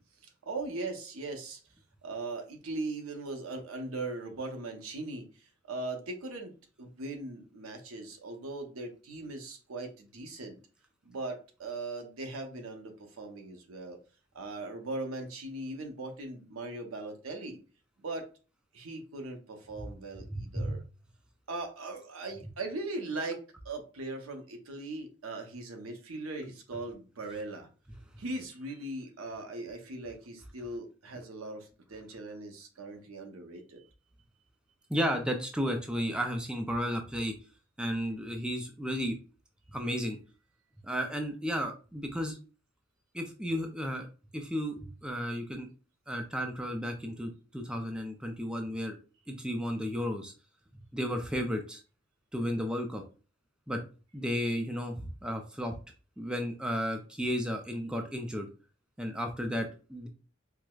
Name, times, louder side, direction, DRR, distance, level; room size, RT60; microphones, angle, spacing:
voice 1, 0.2-1.6 2.0-10.6 11.0-14.0 14.3-17.6 18.0-18.3 18.7-20.8 21.5-27.7 28.2-33.9, right 2 dB, 80° right, 4 dB, 0.7 m, -39 dB
voice 2, 20.3-20.8 34.9-37.3 37.8-39.2 39.7-40.2 40.8-42.4 43.1-44.1 44.3-45.7 46.1-49.0 49.3-50.3 50.9-51.8 52.3-53.0 53.7-53.8 54.1-55.7 56.2-58.5 59.0-60.1, equal, 5° right, 4 dB, 0.3 m, -33 dB
4.6 x 2.0 x 2.3 m, 0.35 s
head